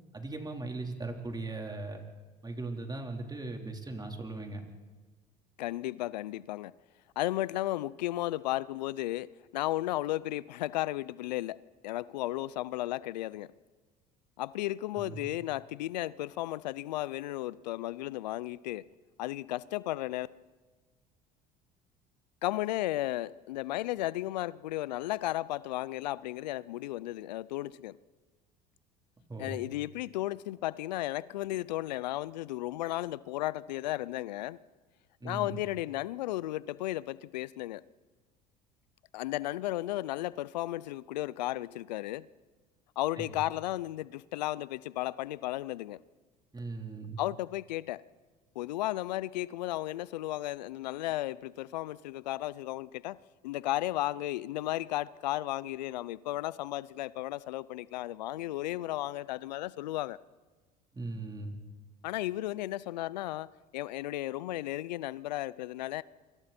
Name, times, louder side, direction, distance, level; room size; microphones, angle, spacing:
voice 1, 0.1-2.0 2.4-4.6 15.0-15.3 29.3-29.6 35.2-35.6 43.2-43.4 46.5-47.2 60.9-61.6, right 3 dB, 20° right, 4.0 m, -39 dB
voice 2, 5.6-6.7 7.2-13.5 14.4-18.9 19.2-20.3 22.4-28.0 29.4-34.6 35.2-37.8 39.1-42.3 43.0-46.0 47.2-48.0 48.6-53.2 53.4-60.2 62.0-63.5 63.7-66.0, left 16 dB, 85° left, 0.5 m, -34 dB
28.0 x 24.0 x 4.4 m
hypercardioid pair, 75°, 21 cm